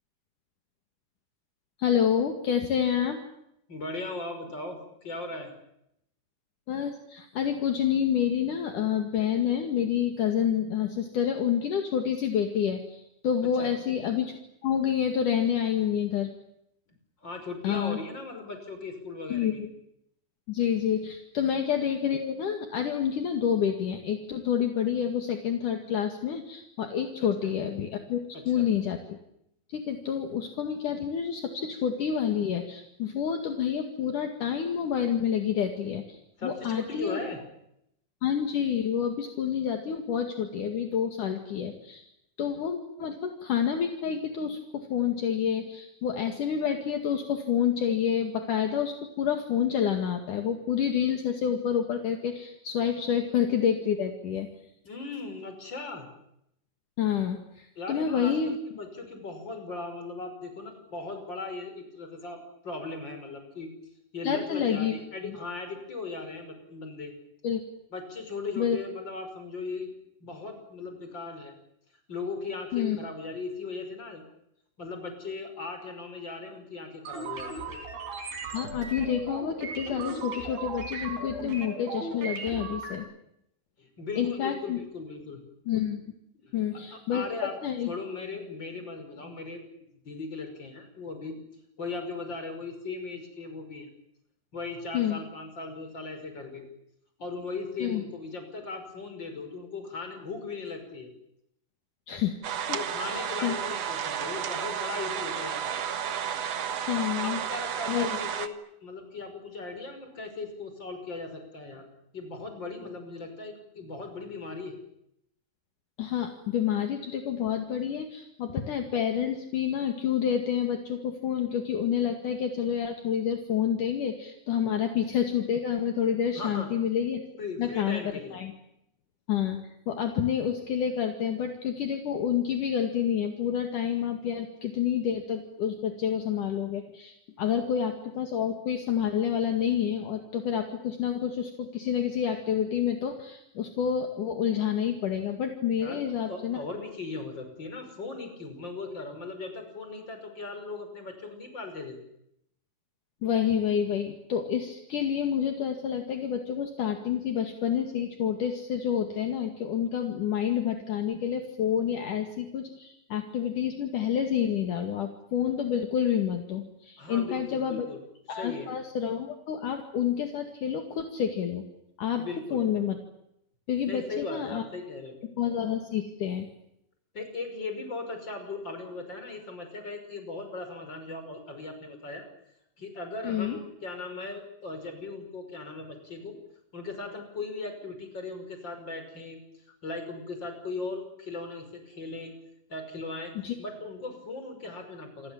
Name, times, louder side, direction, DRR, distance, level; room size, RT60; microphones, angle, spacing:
voice 1, 1.8-3.2 6.7-14.4 14.6-16.3 17.6-18.0 19.3-19.5 20.5-29.2 29.7-37.2 38.2-42.1 42.4-54.5 57.0-58.6 64.2-65.0 65.3-65.4 67.4-67.6 68.6-68.8 72.7-73.0 78.5-83.1 84.2-84.8 85.7-86.0 86.5-87.3 87.6-87.9 94.9-95.2 97.8-98.0 102.1-102.3 103.1-103.6 106.9-107.4 107.9-108.2 116.0-127.2 127.6-128.5 129.3-129.6 129.9-146.6 153.2-167.9 168.3-171.6 172.0-172.3 172.5-173.0 173.7-174.6 175.4-176.5 183.2-183.6 193.4-193.6, left 8 dB, 60° left, 5 dB, 3.5 m, -28 dB
voice 2, 3.7-5.5 13.6-13.7 17.2-19.6 21.4-21.5 27.4-27.5 28.3-28.7 36.4-37.4 54.8-56.1 57.8-62.4 62.6-63.7 64.1-67.1 67.9-69.9 70.2-71.5 72.1-74.2 74.8-77.6 83.8-85.4 86.4-86.6 86.9-87.6 87.9-89.6 90.0-91.4 91.8-93.9 94.5-96.6 97.2-101.1 102.7-105.8 107.2-111.9 112.1-114.7 126.4-126.7 127.4-128.4 145.8-152.0 167.0-168.0 168.3-168.7 172.2-172.6 173.8-175.2 177.1-182.2 182.8-186.4 186.7-189.4 189.8-192.3 192.7-193.3 193.6-195.3, left 3 dB, 30° left, 6 dB, 6.2 m, -38 dB
sound 1, 77.1-83.0, right 3 dB, 85° right, 6.1 m, -37 dB
sound 2, 102.4-108.5, right 8 dB, 55° right, 2.2 m, -32 dB
28.5 x 25.5 x 7.4 m, 0.78 s
omnidirectional pair, 4.2 m